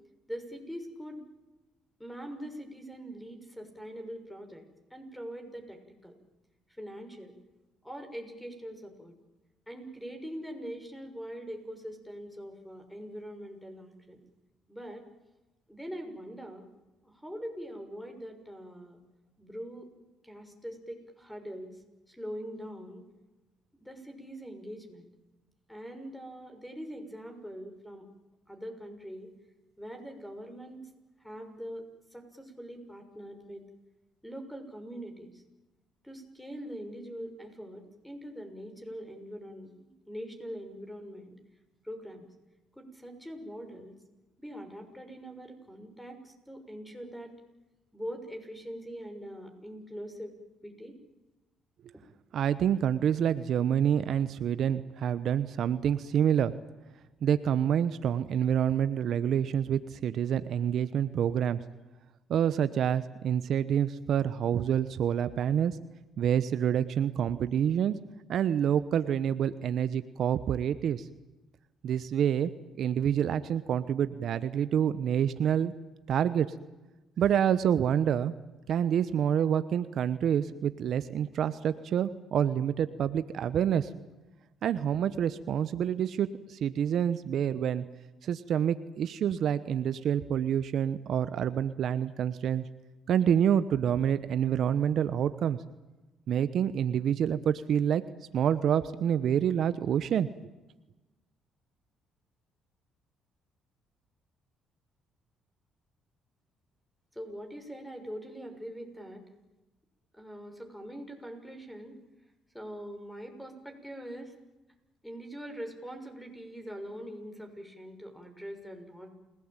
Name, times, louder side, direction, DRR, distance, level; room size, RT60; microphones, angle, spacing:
voice 1, 0.3-1.2 2.0-6.1 6.7-7.3 7.8-9.1 9.7-14.2 14.7-15.0 15.7-16.6 17.0-19.0 19.4-19.9 20.2-21.8 22.1-23.0 23.7-25.1 25.7-28.0 28.5-29.3 29.8-30.9 31.2-33.6 34.2-35.4 36.0-41.3 41.8-42.3 42.7-43.9 44.4-47.3 47.9-50.3 50.6-50.9 51.9-52.0 107.1-109.2 110.1-112.0 112.5-114.3 115.0-119.1, equal, 5° left, 6 dB, 6.4 m, -43 dB
voice 2, 52.3-56.5 57.2-61.6 62.3-65.8 66.2-68.0 68.3-71.1 71.8-72.5 72.8-75.7 76.1-76.5 77.2-78.3 78.7-83.9 84.6-87.8 88.2-92.7 93.1-95.6 96.3-98.0 98.3-100.3, right 9 dB, 65° right, 13 dB, 1.0 m, -27 dB
28.5 x 18.5 x 9.0 m, 1.1 s
cardioid pair, 80°, 0 cm